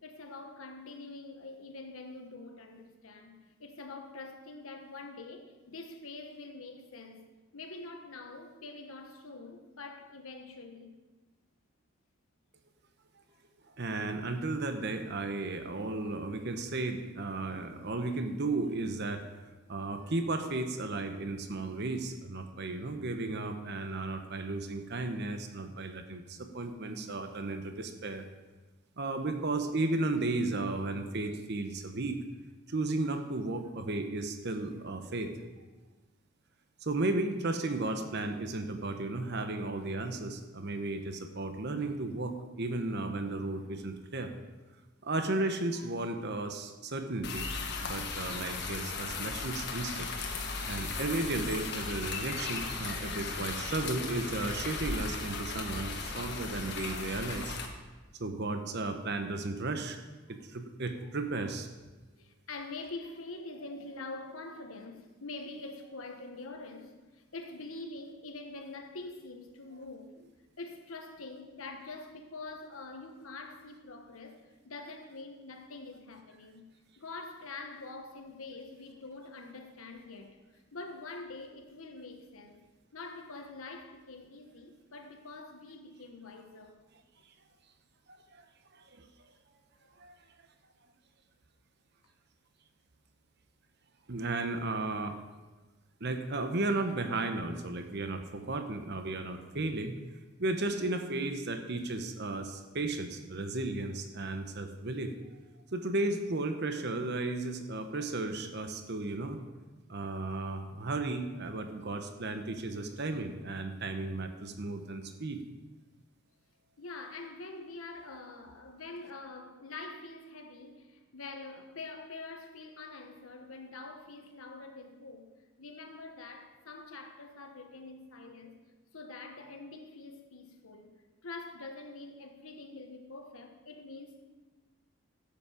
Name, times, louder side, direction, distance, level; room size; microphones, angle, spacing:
voice 1, 0.0-10.9 13.7-13.8 62.2-70.1 70.6-76.7 77.0-80.4 80.7-82.6 82.9-86.8 89.2-89.3 89.8-90.0 114.6-114.7 116.8-125.3 125.6-128.6 128.9-130.9 131.2-134.3, left 3 dB, 70° left, 1.2 m, -45 dB
voice 2, 13.8-19.2 19.7-28.2 29.0-32.2 32.7-35.3 36.8-44.3 45.0-47.5 47.8-50.1 50.6-57.6 58.2-60.0 60.5-61.7 88.7-89.0 90.0-90.1 94.1-95.2 96.0-99.9 100.4-105.1 105.7-109.4 109.9-115.4, right 2 dB, 50° right, 0.9 m, -34 dB
sound 1, 47.2-57.7, left 4 dB, 50° left, 1.3 m, -36 dB
11.5 x 8.3 x 5.0 m
head